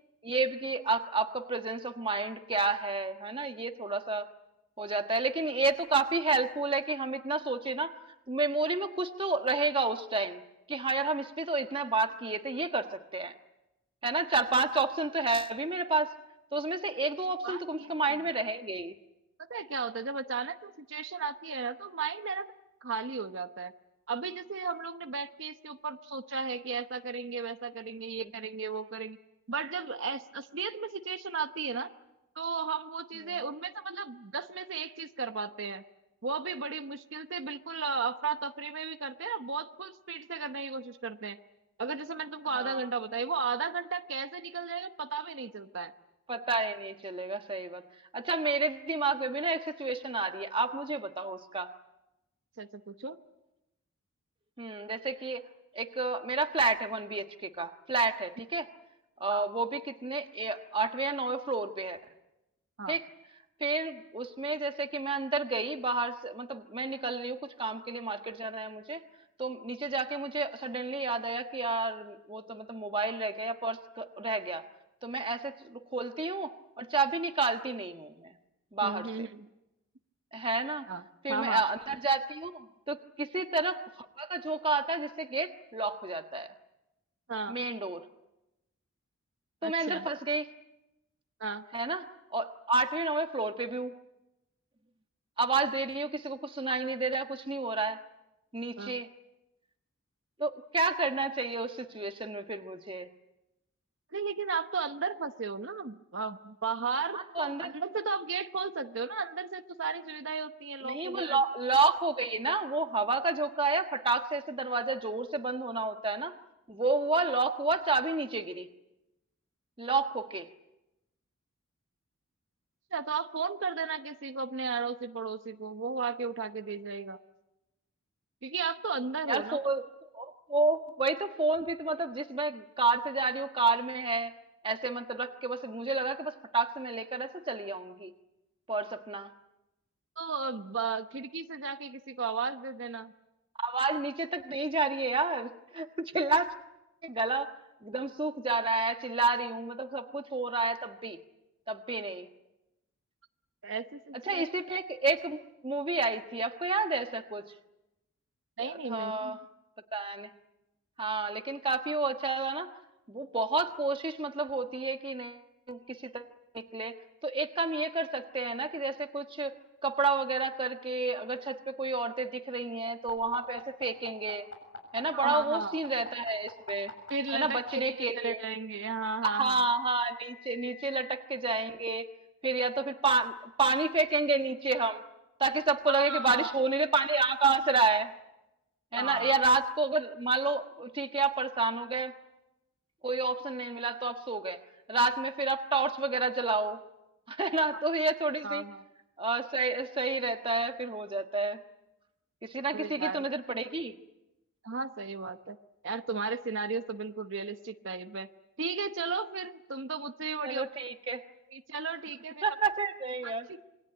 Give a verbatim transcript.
ये भी कि आप, आपका प्रेजेंस ऑफ माइंड क्या है है ना, ये थोड़ा सा हो जाता है। लेकिन ये तो काफी हेल्पफुल है कि हम इतना सोचे ना, मेमोरी में कुछ तो रहेगा उस टाइम कि हाँ यार हम इस पे तो इतना बात किए थे, ये कर सकते हैं, है ना। चार पांच ऑप्शन तो है अभी मेरे पास, तो उसमें से एक दो ऑप्शन तो कम से कम माइंड में रहेंगे ही। पता है क्या होता है, जब अचानक से सिचुएशन आती है ना तो माइंड है ना खाली हो जाता है। अभी जैसे हम लोग ने बैठ के इसके ऊपर सोचा है कि ऐसा करेंगे वैसा करेंगे ये करेंगे वो करेंगे, बट जब एस- असलियत में सिचुएशन आती है ना तो हम वो चीजें हम्म। उनमें से मतलब दस में से एक चीज कर पाते हैं। वो भी बड़ी मुश्किल से, बिल्कुल अफरा तफरी में भी करते हैं ना, बहुत फुल स्पीड से करने की कोशिश करते हैं। अगर जैसे मैंने तुमको आधा घंटा हाँ, बताया, वो आधा घंटा कैसे निकल जाएगा पता भी नहीं चलता है। पता ही नहीं चलेगा, सही बात। अच्छा, मेरे दिमाग में भी ना एक सिचुएशन आ रही है, आप मुझे बताओ उसका। अच्छा अच्छा पूछो। हम्म, जैसे कि एक अ, मेरा फ्लैट है, वन बी एच के का फ्लैट है, ठीक है। अ, हाँ वो भी कितने ए- आठवें या नौवें फ्लोर पे है, ठीक। हाँ फिर उसमें जैसे कि मैं अंदर गई, बाहर से मतलब मैं निकल रही हूँ कुछ काम के लिए, मार्केट जाना है मुझे। तो नीचे जाके मुझे सडनली याद आया कि यार वो तो मतलब मोबाइल रह गया या पर्स रह गया। तो मैं ऐसे खोलती हूँ और चाबी निकालती नहीं हूँ मैं बाहर हम्म हम्म से, हम्म, है ना। हाँ फिर हाँ मैं हाँ। अ- अंदर जाती हूँ, तो किसी तरफ हवा का झोंका आता है जिससे गेट लॉक हो जाता है, हाँ मेन डोर। तो मैं अंदर अच्छा। फंस गई, हाँ है ना। और आठवें नौवें फ्लोर पे भी हूँ, आवाज दे रही हूँ, किसी को कुछ सुनाई नहीं दे रहा है, कुछ नहीं हो रहा है नीचे। हाँ। तो क्या करना चाहिए उस सिचुएशन में फिर मुझे। नहीं लेकिन आप तो अंदर फंसे हो ना। आप बाहर, हाँ, तो अंदर अंदर से तो आप गेट खोल सकते हो ना, अंदर से तो सारी सुविधाएं होती है लॉक नहीं, वो वगैरह। लॉक हो गई है ना, वो हवा का झोंका आया, फटाक से ऐसे दरवाजा जोर से बंद होना होता है ना, वो हुआ, लॉक हुआ, चाबी नीचे गिरी, लॉक होके। अच्छा तो आप फोन कर देना किसी को, अपने अड़ोसी पड़ोसी को, वो आके उठा के दे जाएगा, क्योंकि आप तो अंदर हो यार ना। फोन, वो वही तो, फोन भी तो मतलब जिस मैं कार से जा रही हूँ, कार में है, ऐसे मतलब रख के, बस मुझे लगा कि बस फटाक से मैं लेकर ऐसे चली आऊंगी पर्स अपना। तो ब- खिड़की से जाके किसी को आवाज दे देना। आवाज नीचे तक नहीं जा रही है यार चिल्ला के गला एकदम सूख जा रहा है, चिल्ला रही हूँ, मतलब सब कुछ हो रहा है तब भी, तब भी नहीं। ऐसी अच्छा, सिचुएशन। इसी पे एक, एक मूवी आई थी, आपको याद है ऐसा कुछ, नहीं क्या नहीं था, नहीं। पता नहीं। हाँ, लेकिन काफी वो अच्छा था ना। वो बहुत कोशिश मतलब होती है कि नहीं किसी तरह निकले। तो एक काम ये कर सकते हैं ना कि जैसे कुछ कपड़ा वगैरह करके, अगर छत पे कोई औरतें दिख रही हैं तो वहां पे ऐसे फेंकेंगे, है ना, बड़ा हाँ वो हाँ। सीन रहता है इसमें, फिर है ना, लटक के बचने नीचे के चले लिए। जाएंगे, हाँ हाँ हाँ। हाँ हाँ, नीचे नीचे लटक के जाएंगे। फिर या तो फिर पा, पानी फेंकेंगे नीचे हम, ताकि सबको लगे कि बारिश हाँ हो नहीं रही, पानी आ कहाँ से रहा है है ना। या हाँ रात को अगर मान लो ठीक है आप परेशान हो गए, कोई ऑप्शन नहीं मिला तो आप सो गए, रात में फिर आप टॉर्च वगैरह जलाओ है ना, हाँ तो ये थोड़ी सी हाँ हाँ। अ, सही सही रहता है, फिर हो जाता है, किसी ना अरे किसी की तो यार, नजर पड़ेगी। हाँ सही बात है। यार तुम्हारे सिनारियो तो बिल्कुल रियलिस्टिक टाइप है। ठीक है चलो फिर, तुम तो मुझसे भी बड़ी चलो ठीक है optimistic थी। चलो ठीक है फिर हम नहीं यार।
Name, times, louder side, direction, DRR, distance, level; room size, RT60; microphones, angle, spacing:
voice 1, 0.2-4.3 4.8-7.9 8.3-10.4 10.7-13.3 14.0-16.1 16.5-19.0 27.8-28.0 33.3-33.4 42.6-42.9 46.3-47.8 48.1-51.7 54.6-55.5 55.7-58.7 59.2-62.0 62.9-63.0 63.6-69.0 69.4-74.6 75.0-76.5 76.8-78.3 78.7-79.3 80.3-80.9 81.2-86.5 87.5-88.0 89.6-90.5 91.7-92.0 92.3-93.9 95.4-98.0 98.5-99.1 100.4-103.1 107.1-107.7 110.9-116.3 116.7-118.7 119.8-120.5 129.3-129.8 130.1-134.3 134.6-138.1 138.7-139.3 143.6-145.9 146.1-146.5 147.0-147.5 147.8-151.2 151.7-152.3 154.3-157.4 158.6-159.4 159.9-160.3 161.0-162.7 163.1-165.4 165.7-166.2 166.5-166.9 167.2-169.5 169.8-174.4 174.9-176.9 177.3-178.4 179.2-182.1 182.4-185.0 185.4-188.1 188.9-192.1 193.0-194.6 194.9-196.8 197.3-198.6 199.2-201.6 202.4-203.9 210.4-211.2 212.4-213.6, right 3 dB, 25° right, 6 dB, 1.3 m, -30 dB
voice 2, 17.4-18.2 19.5-22.5 22.8-23.7 24.1-29.2 29.5-31.9 32.4-35.8 36.2-41.4 41.8-45.9 52.6-53.2 59.3-59.5 62.8-63.0 78.8-79.5 80.9-81.0 81.3-81.6 87.3-87.6 89.6-90.0 91.4-91.6 98.8-98.9 104.1-111.4 122.9-127.2 128.4-129.6 140.2-143.1 153.6-154.4 158.6-159.4 175.2-175.8 177.1-179.6 185.9-186.6 188.9-189.4 198.4-198.8 202.6-203.2 204.6-205.6 205.8-208.3 208.6-210.6 211.5-212.5 213.2-213.6, right 5 dB, 65° right, 8 dB, 0.9 m, -34 dB
sound 1, 173.1-177.7 178.8-181.1, left 4 dB, 80° left, 7.0 m, -44 dB
27.5 x 22.5 x 8.8 m, 0.91 s
head